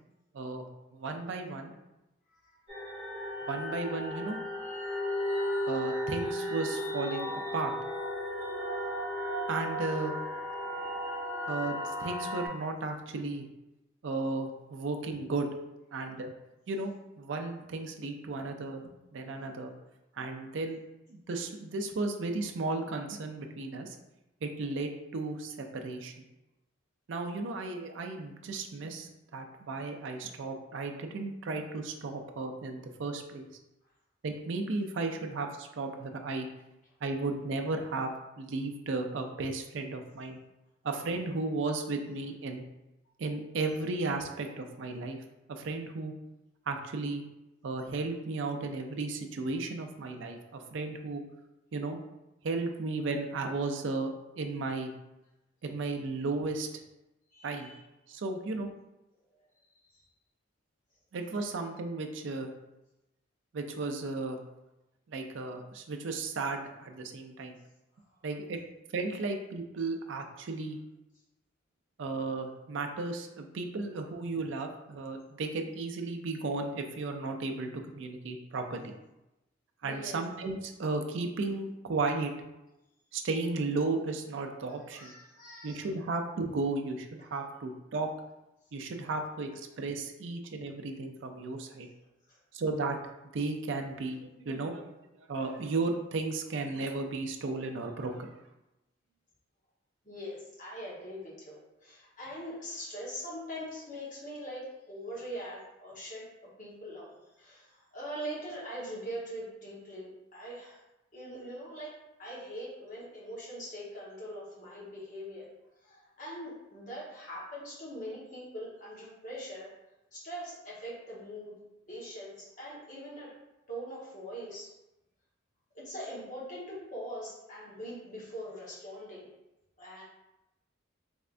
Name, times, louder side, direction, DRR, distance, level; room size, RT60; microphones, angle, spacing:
voice 1, 0.9-1.7 3.5-4.4 5.7-7.7 9.5-10.1 11.5-13.5 14.0-15.5 15.9-16.3 16.7-19.7 20.2-20.8 21.1-24.0 24.4-26.2 27.1-33.5 34.2-36.5 37.0-40.4 40.8-42.6 43.2-45.2 45.5-46.1 46.7-47.2 47.6-51.2 51.7-52.0 52.4-54.9 55.6-56.7 57.4-57.7 58.1-58.7 61.1-62.5 63.5-64.4 65.1-67.6 68.2-68.6 68.9-70.8 72.0-78.9 79.8-82.3 83.1-85.1 85.6-88.1 88.7-91.9 92.5-93.0 93.3-98.3, right 3 dB, 65° right, 4 dB, 0.4 m, -34 dB
sound 1, 2.7-12.5, left 1 dB, 30° right, 1.3 m, -35 dB
voice 2, 57.3-57.8 59.6-60.0 79.8-80.2 84.9-85.9 87.2-87.3 89.0-89.1 92.3-92.4 100.0-106.3 106.6-110.8 111.1-115.5 115.8-119.7 120.1-121.5 121.9-123.3 123.7-124.7 125.7-129.3 129.8-130.0, equal, 40° left, -6 dB, 1.1 m, -42 dB
3.5 x 3.2 x 2.5 m, 0.95 s
head